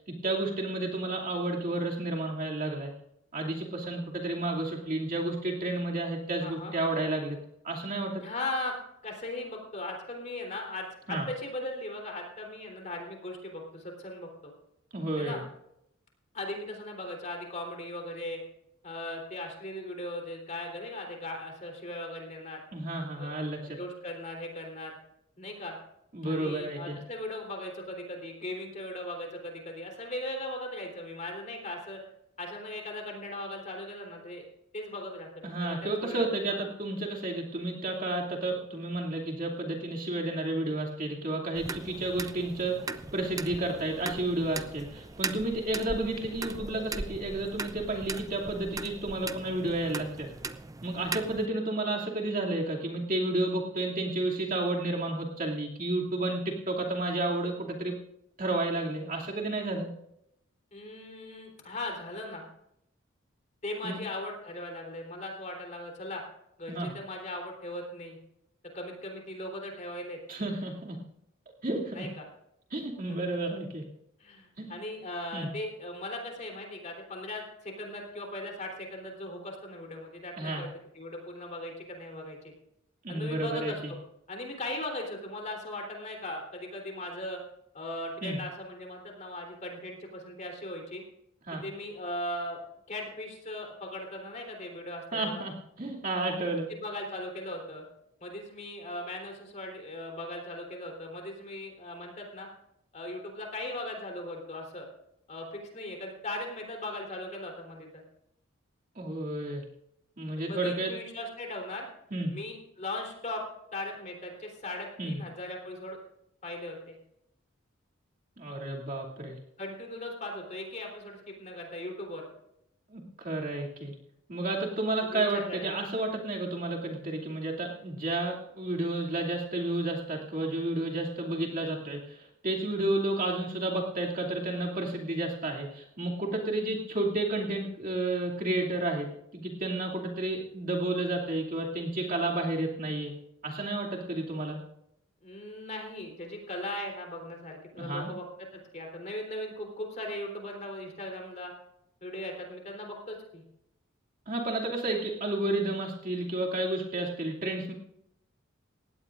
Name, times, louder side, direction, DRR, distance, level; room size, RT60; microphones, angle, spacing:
voice 1, 0.0-2.9 3.3-7.4 7.6-8.2 11.1-11.3 14.9-15.4 22.7-23.8 26.1-27.0 35.4-50.3 50.8-58.0 58.4-59.9 63.8-64.0 66.7-66.9 70.3-71.0 71.6-72.1 72.7-73.8 74.6-74.7 75.3-75.5 80.4-80.7 83.0-83.9 88.2-88.4 91.5-91.6 95.1-95.5 95.8-96.7 109.0-109.6 110.2-110.9 112.1-112.3 115.0-115.2 118.4-119.4 122.9-123.9 124.3-143.1 143.4-144.6 147.8-148.1 154.3-157.7, right 2 dB, 40° right, -2 dB, 2.6 m, -31 dB
voice 2, 6.4-6.7 8.2-8.7 9.0-14.5 15.2-15.4 16.3-18.4 18.8-22.6 23.2-23.4 23.6-25.0 25.4-25.8 26.2-32.0 32.4-34.5 34.7-36.7 60.7-62.5 63.6-66.2 66.6-68.2 68.7-70.2 71.9-72.3 73.1-73.2 73.5-73.6 74.2-80.7 80.9-82.5 83.1-84.0 84.3-87.4 87.7-91.0 91.5-92.6 92.9-95.4 96.7-97.9 98.2-102.5 102.9-104.9 105.3-107.9 110.4-111.9 112.3-113.4 113.7-116.0 116.4-117.0 119.6-122.3 125.0-125.7 145.2-151.5 152.0-153.4, left 1 dB, 35° left, 2 dB, 3.6 m, -38 dB
sound 1, 41.5-51.5, right 3 dB, 15° right, 0.5 m, -39 dB
20.0 x 16.5 x 2.5 m, 0.78 s
head